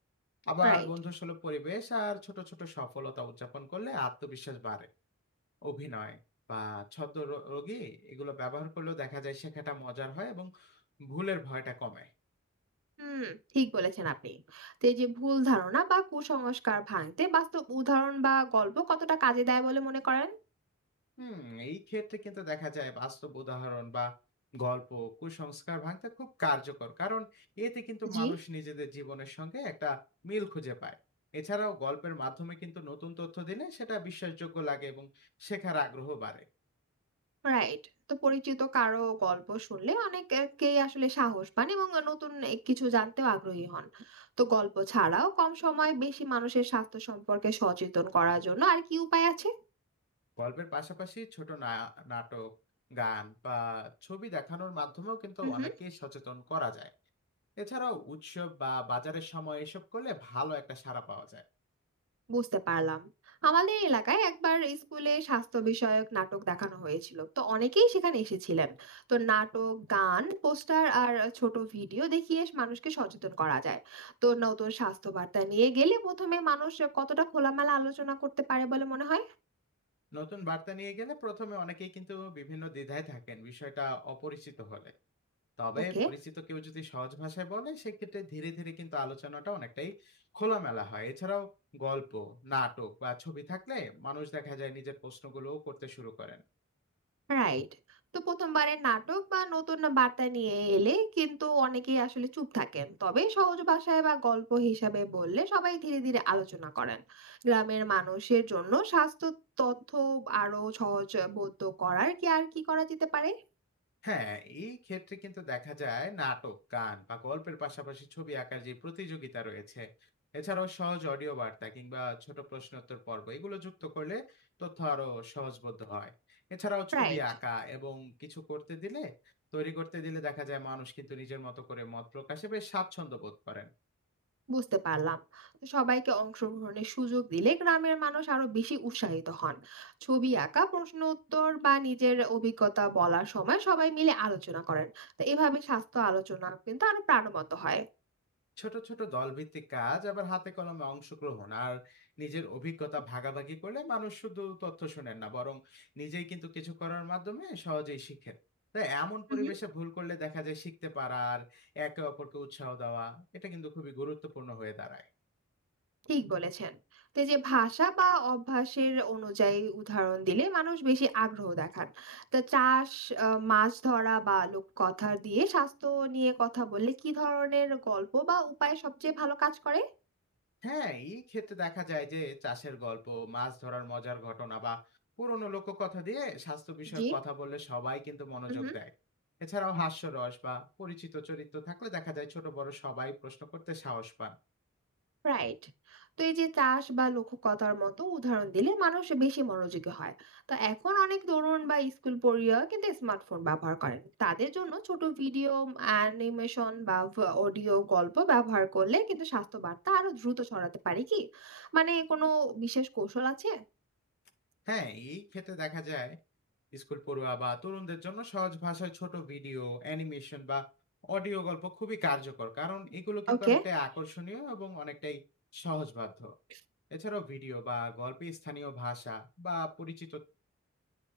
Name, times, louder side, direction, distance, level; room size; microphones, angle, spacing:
voice 1, 0.5-4.8 5.6-6.2 6.5-10.7 11.0-12.1 21.2-24.1 24.5-30.9 31.3-36.4 50.4-52.5 52.9-56.9 57.6-61.4 80.1-84.8 85.6-86.2 86.5-89.9 90.3-91.5 91.7-96.4 114.0-119.9 120.3-122.2 122.5-124.2 124.6-126.1 126.5-129.1 129.5-133.7 148.6-158.3 158.7-165.0 180.6-184.8 185.2-188.9 189.4-194.3 214.7-216.2 216.7-220.7 221.1-225.2 225.5-226.3 226.9-230.2, left 2 dB, 50° left, 1.3 m, -37 dB
voice 2, 13.0-20.4 28.0-28.3 37.4-37.8 38.1-49.5 55.4-55.7 62.3-63.1 63.4-79.2 85.9-86.1 97.3-97.7 98.3-109.3 109.6-112.9 113.1-113.4 126.9-127.2 134.5-147.9 159.3-159.5 166.1-166.8 167.1-179.9 186.9-187.2 188.5-188.8 195.2-195.5 196.2-200.1 200.5-213.6 223.3-223.6, right 4 dB, 80° right, 0.8 m, -29 dB
9.4 x 4.3 x 3.4 m
head